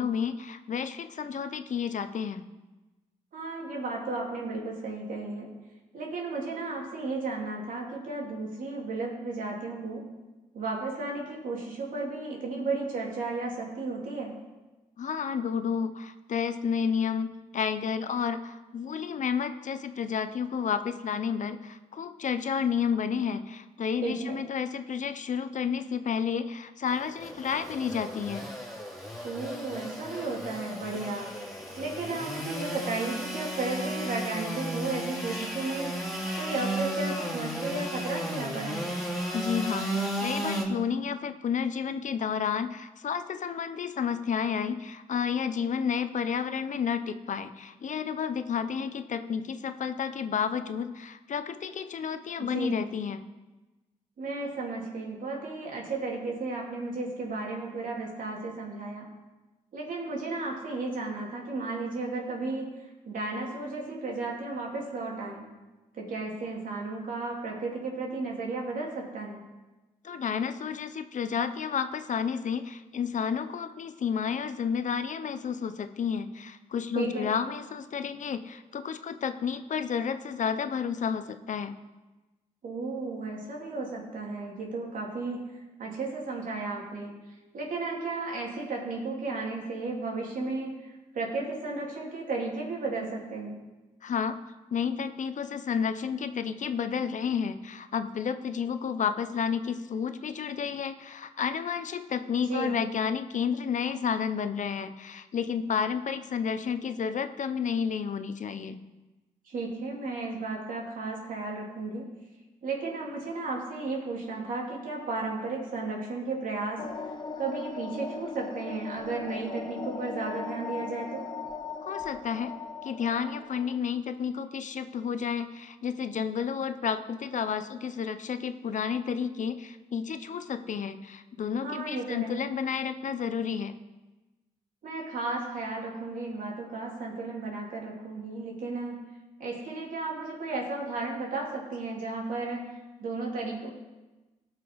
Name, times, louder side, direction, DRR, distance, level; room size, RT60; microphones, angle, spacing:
voice 1, 0.0-2.4 15.0-28.5 39.3-53.2 70.0-81.7 94.0-94.4 94.7-108.8 121.8-122.5 122.8-133.8, left 7 dB, 60° left, 10 dB, 0.9 m, -31 dB
voice 2, 3.3-5.5 5.9-10.1 10.5-14.4 24.0-24.4 29.2-31.3 31.8-35.9 36.4-38.9 52.4-52.8 54.2-59.0 59.7-62.8 63.0-65.4 65.9-69.4 76.9-77.3 82.6-87.1 87.5-93.6 102.5-102.8 109.4-112.1 112.6-121.3 131.6-132.4 134.8-139.0 139.4-142.6 143.0-143.8, right 3 dB, 70° right, -2 dB, 3.2 m, -34 dB
Engine / Sawing, 26.9-40.6, equal, ahead, 3.8 m, -34 dB
sound 1, 116.8-123.8, left 4 dB, 30° left, 1.0 m, -39 dB
17.5 x 6.1 x 4.8 m, 1.1 s
cardioid pair, 60°, 14 cm